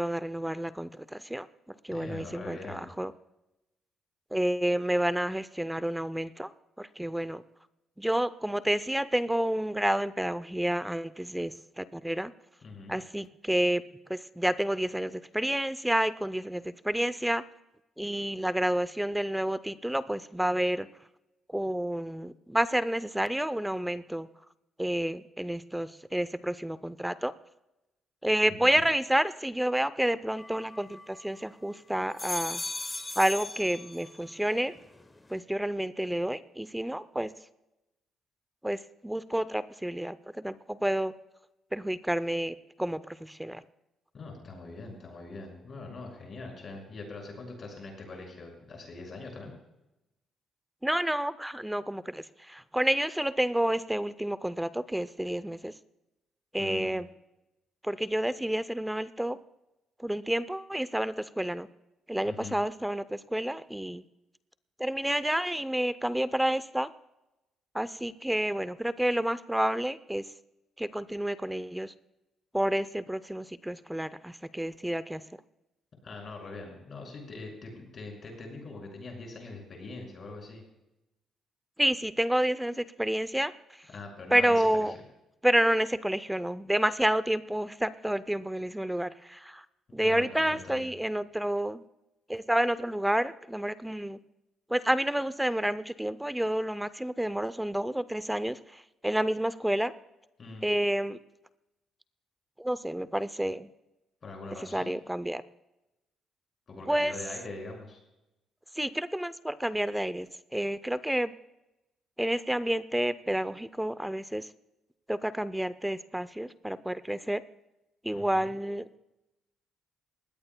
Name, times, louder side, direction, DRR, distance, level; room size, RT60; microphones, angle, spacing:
voice 1, 0.0-1.5 1.8-3.1 4.3-6.5 6.8-7.4 8.0-12.3 12.9-13.8 14.1-17.4 18.0-20.9 21.5-24.3 24.8-27.3 28.2-32.6 33.2-34.7 35.3-37.3 38.6-41.1 41.7-43.6 50.8-55.7 56.5-57.1 57.8-59.4 60.0-61.7 62.1-64.0 64.8-66.9 67.7-70.2 70.8-71.9 72.5-75.2 81.8-83.5 84.3-84.9 85.4-89.6 89.9-91.8 92.3-94.2 94.7-99.9 100.6-101.2 102.6-103.7 104.7-105.4 106.9-107.2 108.8-110.3 110.5-111.3 112.2-114.5 115.1-117.4 118.0-119.0, right 1 dB, 5° right, 15 dB, 0.5 m, -29 dB
voice 2, 1.9-3.0 12.6-12.9 28.5-28.8 44.1-49.5 56.6-57.0 62.2-62.6 76.0-80.6 83.9-84.9 89.9-90.9 100.4-100.7 104.2-104.9 106.7-108.0 118.1-118.5, left 3 dB, 45° left, 1 dB, 5.8 m, -43 dB
Sanktuarium w Lagiewnikach Cracow, 30.4-31.5 32.0-34.4 34.7-35.3, left 2 dB, 20° left, 1.0 m, -39 dB
20.0 x 17.0 x 2.2 m, 0.94 s
cardioid pair, 90°, 0 cm